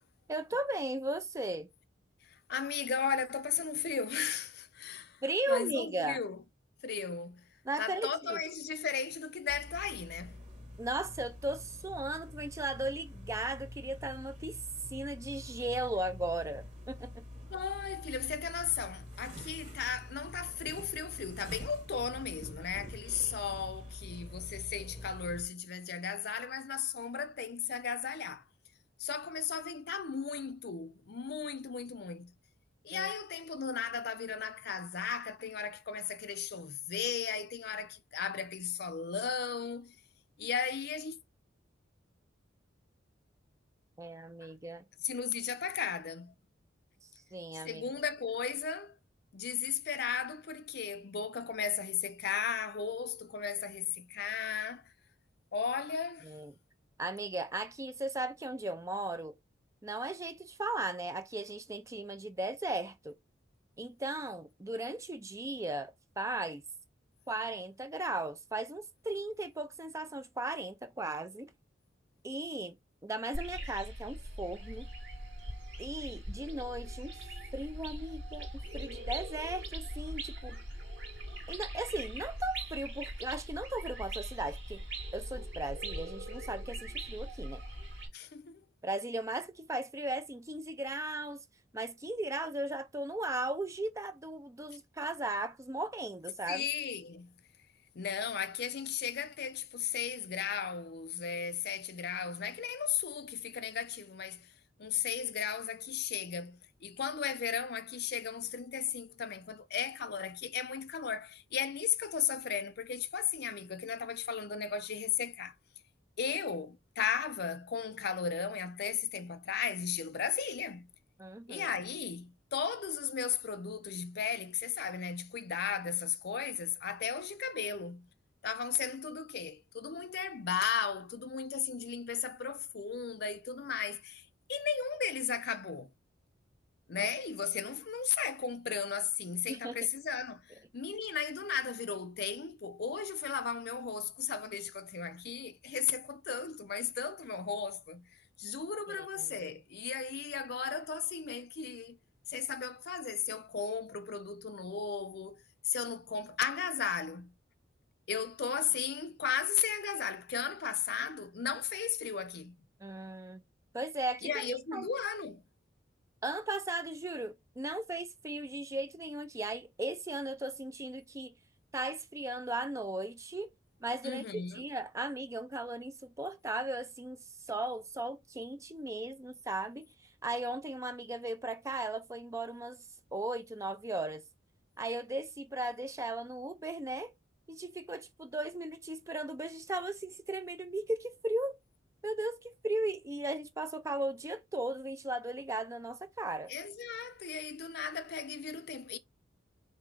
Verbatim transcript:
Eu tô bem, e você? Amiga, olha, tô passando um frio. Frio, Mas um amiga? frio, frio. Não Tá acredito. totalmente diferente do que deve estar aí, né? Nossa, eu tô suando com o ventilador ligado. Eu queria estar numa piscina de gelo agora. Ai, filha, você tem noção. Aqui tá, não tá frio, frio, frio. Tá bem outono mesmo, né? Aquele sol que você sente calor se tiver de agasalho, mas na sombra tem que se agasalhar. Só começou a ventar muito, muito, muito, muito. E Hum. aí o tempo do nada tá virando a casaca, tem hora que começa a querer chover, aí tem hora que abre aquele solão. E aí a gente É, amiga. sinusite atacada. Sim, amiga. Segunda coisa, desesperado porque boca começa a ressecar, rosto começa a ressecar. Olha, Hum. Amiga, aqui você sabe que onde eu moro não é jeito de falar, né? Aqui a gente tem clima de deserto. Então, durante o dia faz quarenta graus, faz uns trinta e pouco, sensação de quarenta quase. E ainda mais a minha casa, que é um forno. E de noite, um frio, amiga, um frio de deserto, assim, tipo. ainda- Assim, não tão frio, porque eu acho que não tão frio quanto a sua cidade, porque eu sou de Brasília, a gente não sabe o que é sentir frio aqui, né? Brasília, o máximo que faz frio é assim, quinze graus, mas quinze graus eu já tô no auge da, do- dos casacos morrendo, sabe? sim. Não, aqui a gente chega a ter tipo seis graus, é, sete graus. Não é que nem no sul que fica negativo, mas uns seis graus aqui chega. E quando é verão, aqui chega uns trinta e cinco também. Quando é calor aqui, é muito calor. E é nisso que eu tô sofrendo, porque, tipo assim, amiga, que eu tava te falando do negócio de ressecar. Eu tava com um calorão, e até esse tempo atrás, estilo Brasília. E Uhum. aí, todos os meus produtos de pele, que você sabe, né, de cuidar dessas coisas, até os de cabelo, estavam sendo tudo o quê? Tudo muito herbal, tudo muito assim de limpeza profunda e tudo mais. E nenhum deles acabou, né? E você não, não sai comprando assim, sem estar precisando. Menina, aí do nada virou o tempo. Hoje eu fui lavar o meu rosto com o sabonete que eu tenho aqui, ressecou tanto, mas tanto o meu rosto. Juro pra Sim. você. E aí agora eu tô assim, meio que sem saber o que fazer. Se eu compro produto novo, se eu não compro. Agasalho. Eu tô assim, quase sem agasalho, porque ano passado não fez frio aqui. Hum. Pois é, aqui E aí eu também fui não. doando. Ano passado, juro, não fez frio de jeito nenhum aqui. Aí, esse ano eu tô sentindo que tá esfriando à noite, mas durante o Uhum. dia, amiga, é um calor insuportável, assim, sol, sol quente mesmo, sabe? Aí ontem uma amiga veio pra cá, ela foi embora umas oito, nove horas. Aí eu desci pra deixar ela no Uber, né? A gente ficou, tipo, dois minutinhos esperando o Uber, a gente tava assim, se tremendo, amiga, que frio! Meu Deus, que frio! E, e a gente passou calor o dia todo, o ventilador ligado na nossa cara. Exato. E aí do nada pega e vira o tempo.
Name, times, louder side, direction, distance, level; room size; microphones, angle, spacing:
voice 1, 0.3-1.7 5.2-6.2 7.6-8.4 10.8-14.6 14.9-17.2 32.9-33.1 44.0-44.8 47.3-47.8 56.2-56.5 57.0-59.4 59.8-63.1 63.8-66.6 67.3-71.5 72.2-72.8 73.0-74.9 75.8-80.6 81.5-84.8 85.1-87.6 88.8-91.4 91.7-96.7 121.2-121.7 136.9-137.1 139.5-139.8 149.0-149.5 162.8-163.4 163.7-164.9 166.2-171.3 171.7-173.5 173.8-177.2 177.5-182.8 183.1-184.2 184.8-187.1 187.5-191.5 192.0-196.5, right 2 dB, 15° right, 0.5 m, -37 dB
voice 2, 2.3-5.2 5.5-6.4 6.8-7.4 7.8-10.4 17.5-28.4 29.0-32.3 32.8-39.9 40.4-41.2 44.4-44.5 45.0-46.3 47.6-49.0 49.3-54.8 55.5-56.3 88.1-88.6 96.5-97.3 98.0-104.5 104.8-115.5 116.2-120.9 121.5-128.1 128.4-134.2 134.5-135.9 136.9-148.0 148.4-152.0 152.3-157.3 158.1-162.6 164.2-165.4 174.0-174.6 196.5-199.0, left 7 dB, 55° left, 0.5 m, -35 dB
sound 1, 9.5-25.4, left 1 dB, 40° right, 1.3 m, -47 dB
sound 2, 73.3-88.1, right 1 dB, 65° right, 1.6 m, -41 dB
4.5 x 2.7 x 3.6 m
head